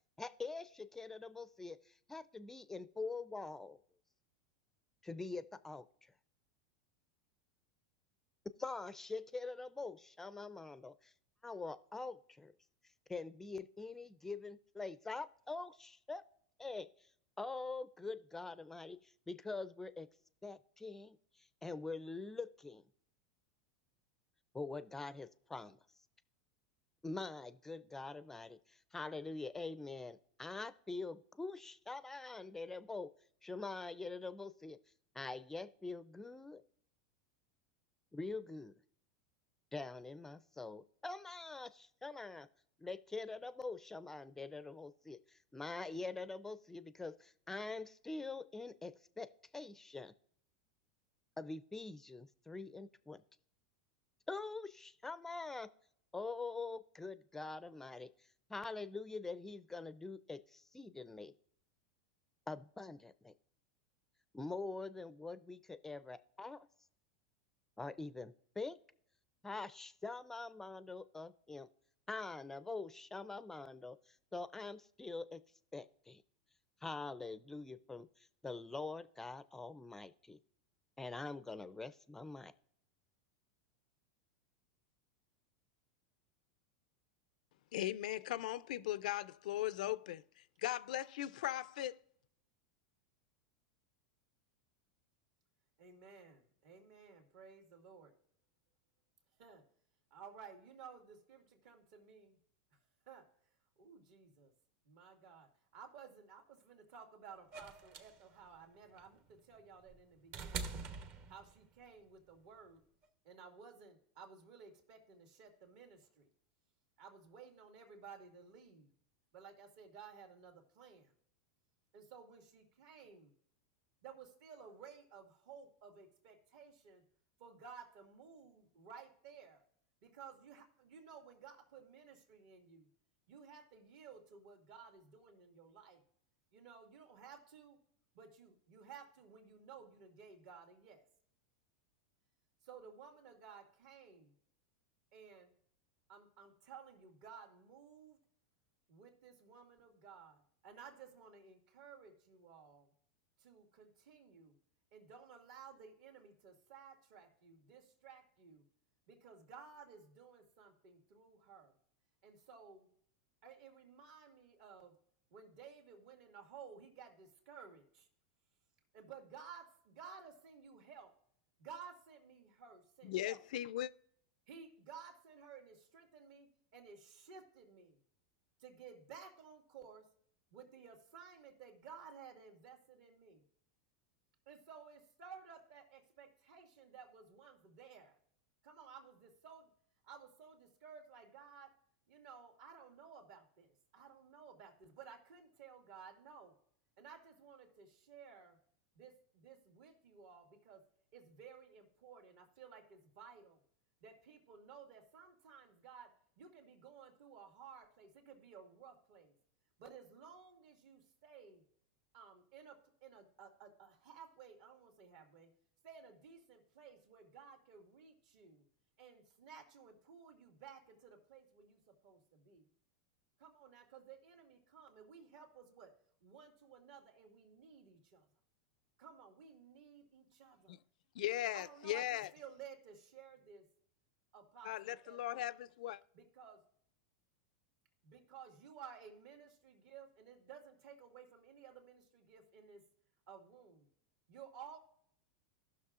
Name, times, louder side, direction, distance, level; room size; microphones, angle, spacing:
voice 1, 0.2-3.8 5.0-5.9 8.6-11.1 11.4-12.5 13.1-16.2 16.6-16.9 17.4-20.1 20.4-21.2 21.6-22.8 24.5-25.8 27.0-33.1 33.4-34.8 35.1-36.6 38.1-38.7 39.7-42.5 42.8-50.1 51.4-53.2 54.3-55.7 56.1-58.1 58.5-61.3 62.5-63.3 64.3-66.7 67.8-68.8 69.4-71.7 72.1-75.4 75.7-76.2 76.8-78.1 78.4-80.4 81.0-82.5, left 3 dB, 10° left, 0.4 m, -45 dB
voice 2, 87.7-90.2 90.6-92.0 173.0-173.9 230.7-230.8 231.2-232.3 234.6-236.0, left 13 dB, 75° left, 0.4 m, -38 dB
voice 3, 95.8-98.1 99.4-99.6 100.1-102.4 103.1-103.2 103.8-104.5 104.8-110.7 111.3-112.8 113.2-116.3 117.0-118.9 119.3-121.1 121.9-123.3 124.0-127.0 127.4-129.6 130.0-132.9 133.3-136.0 136.5-137.8 138.1-141.0 142.6-144.3 145.1-145.5 146.1-148.2 148.9-152.9 153.4-154.5 154.9-158.6 159.1-161.7 162.2-162.9 163.4-165.0 165.3-168.1 168.9-171.1 171.6-173.4 174.5-178.0 178.6-180.0 180.5-183.4 184.5-188.1 188.6-189.7 190.1-191.7 192.1-196.5 197.0-198.6 198.9-200.8 201.1-203.6 204.0-209.3 209.8-211.6 212.1-215.5 215.8-218.6 219.0-222.6 223.4-225.9 226.2-228.3 229.0-230.8 231.5-233.6 234.3-235.4 236.1-236.6 238.0-242.8 243.3-243.9 244.3-244.8, right 6 dB, 65° right, 2.1 m, -56 dB
sound 1, 107.5-111.8 113.0-113.1, right 4 dB, 45° right, 1.0 m, -45 dB
18.0 x 6.2 x 2.4 m
supercardioid pair, 125°, 4 cm